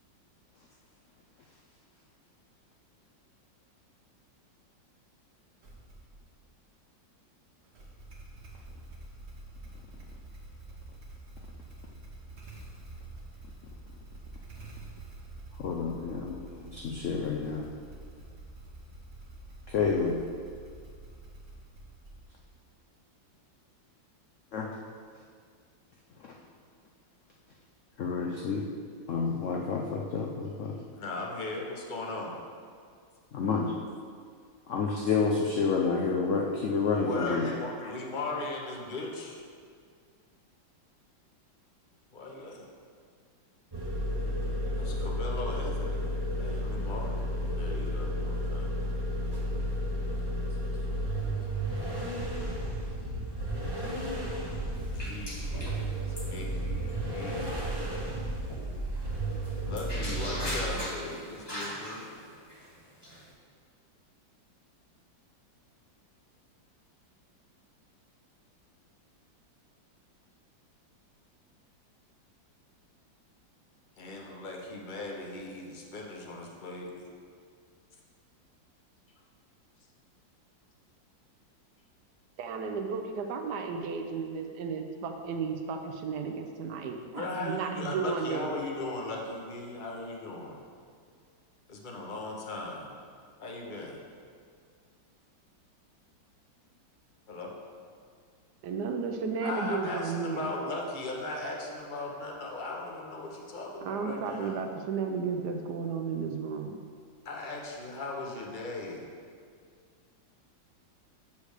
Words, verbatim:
Hold on, man. Some shit right now. Caleb. Everybody sleep? Um, Wi-Fi fucked up? What's up? Nah, I'm here. What's going on? I'm on. I'm just dealing with some shit right now here. Right, keep it running. What are you? Leave Marvin in this bitch? Why you got it? It's Camilo and Leave Marvin. There you go. In the group because I'm not engaged in this in this fuck in these fucking shenanigans tonight. I'm not doing that. Lucky, how are you doing, Lucky B? How are you doing? It's been a long time. How you been? Hello? And none of the shenanigans. I'm asking about Lucky. I'm not asking about none. I don't even know what you're talking about. I'm talking about the shenanigans that's going on in this room. I asked you, how was your day?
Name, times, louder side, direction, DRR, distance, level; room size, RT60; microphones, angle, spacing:
Motorcycle / Engine starting, 5.6-6.3 7.6-22.5, right 2 dB, 45° right, 1.0 m, -47 dB
voice 1, 15.6-17.7 19.7-20.2 24.5-24.8 26.2-26.3 28.0-28.7 29.1-30.8 33.3-33.7 34.7-37.5, left 5 dB, 90° left, -1 dB, 0.6 m, -29 dB
voice 2, 30.9-32.4 37.0-39.4 42.1-42.7 44.8-47.3 47.6-48.7 50.7-50.8 54.9-57.7 59.7-62.1 74.0-76.9 87.1-90.6 91.7-92.9 93.4-94.0 97.3-97.5 99.4-104.7 107.2-109.1, left 2 dB, 45° left, -1 dB, 0.6 m, -38 dB
sound 1, 43.7-60.7, equal, 25° right, 0.5 m, -32 dB
sound 2, 54.7-58.1 58.5-58.7 59.0-59.1 59.4-63.3, equal, 15° left, 1.2 m, -40 dB
voice 3, 82.4-88.5 98.6-100.5 103.8-106.8, right 5 dB, 70° right, 4 dB, 1.1 m, -33 dB
8.4 x 3.3 x 6.4 m, 2.1 s
omnidirectional pair, 2.0 m